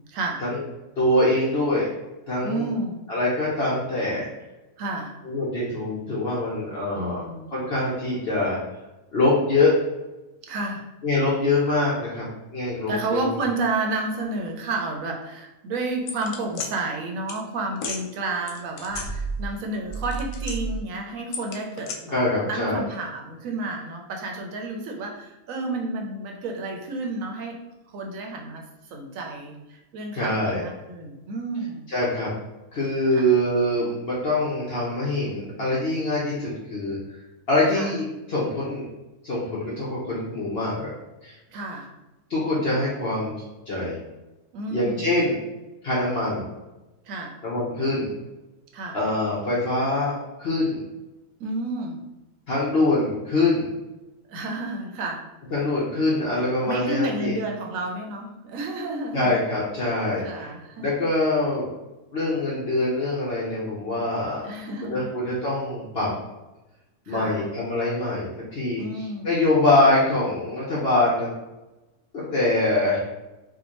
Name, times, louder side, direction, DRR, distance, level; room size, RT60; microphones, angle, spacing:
voice 1, 0.1-0.4 2.4-3.0 4.8-5.1 6.9-7.5 10.5-10.8 12.9-22.1 22.5-27.6 27.9-28.6 28.9-32.2 33.1-33.3 37.7-37.9 41.5-41.9 44.5-45.1 47.1-47.3 48.7-49.0 51.4-52.0 54.3-55.2 56.7-59.4 59.8-60.9 64.4-65.1 67.1-67.4 68.8-69.3, right 2 dB, 75° right, 2 dB, 1.1 m, -31 dB
voice 2, 1.0-1.9 2.3-2.7 3.1-4.3 5.2-7.2 7.5-8.6 9.1-9.7 11.0-12.3 12.5-13.4 22.1-22.8 30.1-30.6 31.9-32.3 32.7-37.0 37.5-38.8 39.2-40.9 41.2-41.4 42.3-44.0 44.7-45.3 45.8-46.4 47.4-48.1 48.9-50.8 52.5-53.7 55.5-57.3 59.1-60.5 60.8-61.7 62.1-64.4 64.9-66.1 67.1-71.3 72.1-73.0, left 2 dB, 50° left, -7 dB, 1.0 m, -24 dB
sound 1, 16.1-16.7 17.3-17.4 17.8-18.0 18.5-19.6 19.9-20.8 21.3-22.0, right 1 dB, 85° left, 1.0 m, -31 dB
4.6 x 2.2 x 3.0 m, 1.0 s
omnidirectional pair, 1.4 m